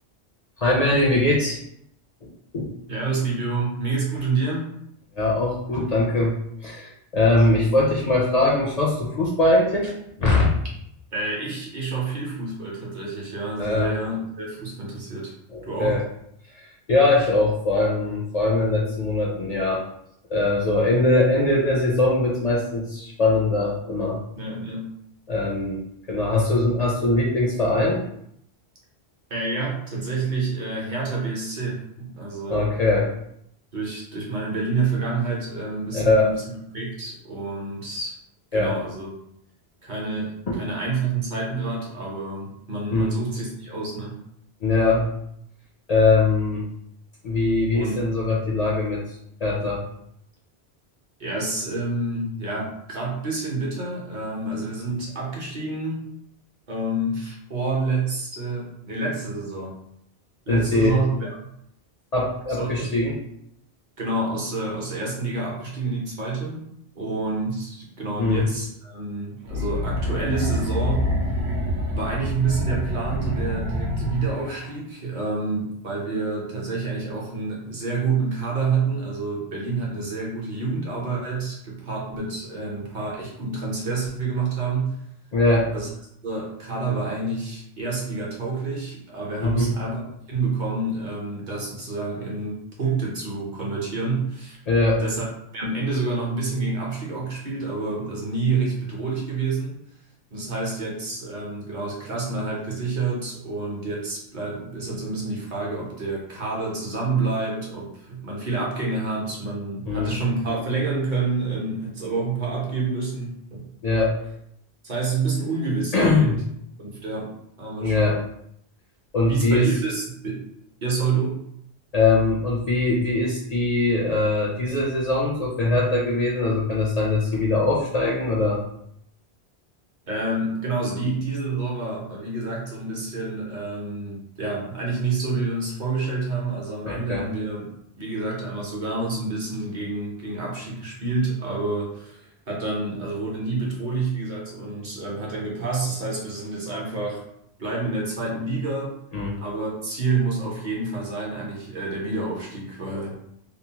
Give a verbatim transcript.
Hi Merlin, wie geht's? Ja, das Livio. Mir geht's gut und dir? Ja, auch gut, danke. Ähm, ich wollte dich mal fragen, schaust du Fußball eigentlich? Äh, ich, ich schaue viel Fußball tatsächlich, ja. Also Äh, sehr, sehr Fußball interessiert. Du auch? okay. Ja, ich auch, vor allem, vor allem in den letzten Monaten, ja. Äh, so Ende, Ende der Saison wird's meistens spannender, immer. Ja, ja. Ähm, genau, hast du, hast du einen Lieblingsverein? Äh, ja, tatsächlich äh, Hertha B S C. Also Okay. durch, durch meine Berliner Vergangenheit äh, ein bisschen, ein Äh, bisschen geprägt. Und ja. genau, also keine, keine einfachen Zeiten gerade, aber man, man Hm. sucht sich's nicht aus, ne? Ja. Ähm, wie, wie ist Und denn so gerade die Lage mit Hertha? ja, es ist ähm, ja gerade ein bisschen bitter. Ähm, also wir sind abgestiegen ähm, vorletzte, nee, letzte Saison. Sind Letzte sie Saison sind wir ab, so aus, abgestiegen? genau aus, äh, aus der ersten Liga abgestiegen in die zweite. Und genau, und Hm. jetzt, ähm, also aktuelle Saison war eigentlich ein bisschen der Plan, so der direkte Wiederaufstieg, ähm, weil wir tatsächlich eigentlich auch einen sehr guten Kader hatten. Also Berlin hat eine sehr gute Jugendarbeit, gepaart mit äh, ein paar echt guten Transfers, die wir gemacht haben. Ja. Also das heißt, unser Kader war eigentlich erstligatauglich, aber wir haben es Mhm. einfach nicht hinbekommen, ähm, das sozusagen in Punkte zu konvertieren. Ja. Deshalb haben wir am Ende sogar noch ein bisschen gegen Abstieg auch gespielt, aber also nie richtig bedrohlich gewesen. Das heißt jetzt, ähm, genau, ist Klassenerhalt gesichert und jetzt bleibt, ist halt so ein bisschen die Frage, ob der Kader zusammenbleibt, ob man viele Abgänge hat. Man hatte Mhm. schon ein paar verlängern können, ähm, hätte es aber auch ein paar abgeben müssen. Ja. Das heißt, es ist ein bisschen ungewiss dahingehend. Und ja, aber mal Ja. schauen. Wie Und es wie bei dir ist, ist, ja, soll du? ähm, und wie, wie ist die, äh, diese Saison so für Hertha gewesen? Also kann es sein, dass sie wieder aufsteigen oder? Ähm, genau, also die, diese Saison war, war wie gesagt so ein bisschen, ähm, ja, eigentlich nicht so, wie wir uns vorgestellt haben. Also am Ende Okay. haben wir, wie gesagt, einfach sogar uns ein bisschen gegen, gegen Abstieg gespielt, aber hat dann, also wurde nie bedrohlich, wie gesagt, und ähm, hat dann gepasst. Das heißt, wir sind jetzt einfach, bleiben in der zweiten Liga, Mhm. aber Ziel muss auf jeden Fall sein, eigentlich äh, der Wiederaufstieg, weil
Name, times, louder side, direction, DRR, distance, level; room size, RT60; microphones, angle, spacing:
voice 1, 0.6-1.6 2.2-2.7 5.2-6.4 6.6-10.5 13.6-13.9 15.5-16.0 16.5-19.9 20.3-24.2 25.3-25.8 26.1-28.0 32.5-33.1 35.9-36.3 38.5-38.7 40.5-40.6 42.9-43.1 44.6-45.1 45.9-46.7 47.2-49.0 49.4-49.8 60.5-61.0 62.1-63.2 68.2-68.4 85.3-85.7 89.4-89.7 94.7-95.0 109.9-110.1 113.8-114.2 115.9-116.4 117.8-118.2 119.1-119.7 121.9-128.6 136.8-137.2 149.1-149.3, left 2 dB, 50° left, -3 dB, 0.5 m, -21 dB
voice 2, 2.9-4.7 11.1-15.3 15.6-16.0 24.3-24.9 29.3-32.7 33.7-38.1 38.5-39.1 39.8-44.2 47.7-48.0 51.2-56.0 56.7-59.7 60.5-61.3 62.6-62.9 64.0-66.7 66.9-71.1 71.9-85.0 85.7-85.9 86.2-94.6 95.0-95.3 95.5-99.8 100.3-113.7 114.8-116.3 116.8-117.3 117.6-118.2 119.3-120.4 120.8-121.4 130.1-137.7 138.0-147.2 147.6-149.0 149.4-153.1, right 3 dB, 50° right, -4 dB, 0.8 m, -28 dB
sound 1, 69.5-74.7, equal, 80° right, 1.0 m, -27 dB
2.8 x 2.0 x 2.8 m, 0.73 s
omnidirectional pair, 1.1 m